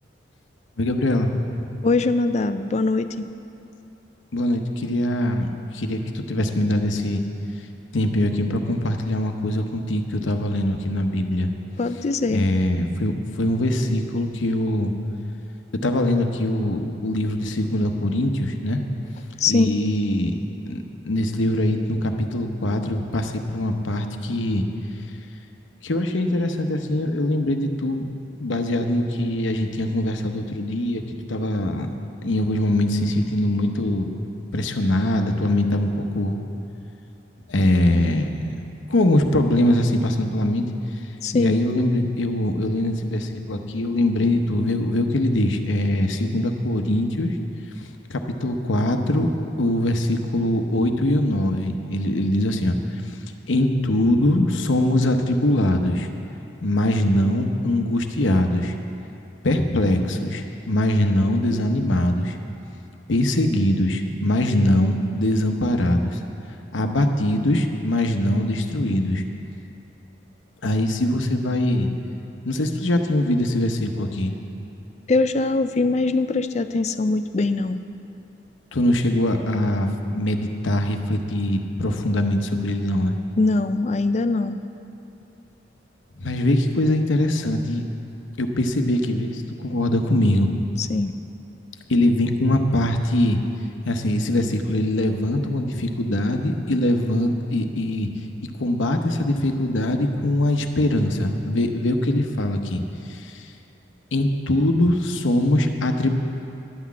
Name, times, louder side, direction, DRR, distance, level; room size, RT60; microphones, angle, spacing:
voice 1, 0.8-1.4 4.3-5.5 5.7-7.2 7.9-11.5 12.3-14.9 15.8-18.8 19.5-20.3 20.7-24.6 25.8-28.0 28.4-31.9 32.2-34.1 34.5-36.3 37.5-38.3 38.9-40.6 41.3-47.4 48.1-49.3 49.6-52.8 53.5-56.1 56.6-58.7 59.4-62.4 63.1-66.2 66.7-69.2 70.6-71.9 72.4-74.4 78.7-83.2 86.2-87.8 88.4-90.7 91.9-93.4 93.9-98.1 98.6-102.8 103.1-103.5 104.1-106.1, left 1 dB, 85° left, 5 dB, 0.8 m, -22 dB
voice 2, 1.8-3.3 11.8-12.5 19.4-19.7 41.2-41.6 75.1-77.8 83.4-84.6 90.8-91.1, left 3 dB, 35° left, 10 dB, 0.3 m, -22 dB
11.5 x 6.1 x 8.5 m, 2.8 s
head